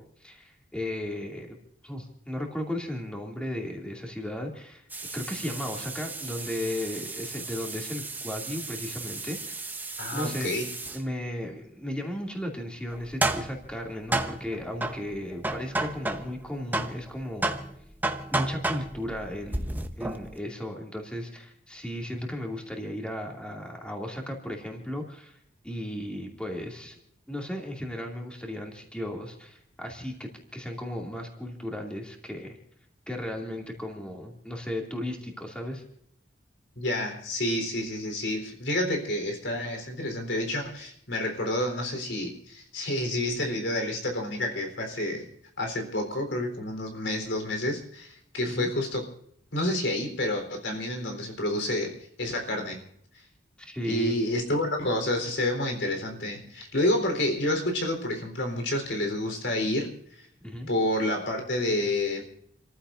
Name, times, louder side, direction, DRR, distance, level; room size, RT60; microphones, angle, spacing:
voice 1, 0.0-1.6 1.8-4.8 5.1-9.7 10.1-10.5 10.9-17.5 18.3-25.4 25.6-27.0 27.3-32.6 33.1-35.8 48.4-48.7 53.6-54.2 60.4-60.7, left 1 dB, 5° left, 0 dB, 2.5 m, -35 dB
Metal sound, 4.9-11.0 12.9-16.4 16.7-20.4, right 2 dB, 10° right, 0.9 m, -33 dB
voice 2, 10.0-10.7 36.8-45.3 45.6-49.0 49.5-52.8 53.8-60.3 60.7-62.3, left 1 dB, 75° left, 3 dB, 4.0 m, -29 dB
30.0 x 14.5 x 2.6 m, 0.70 s
head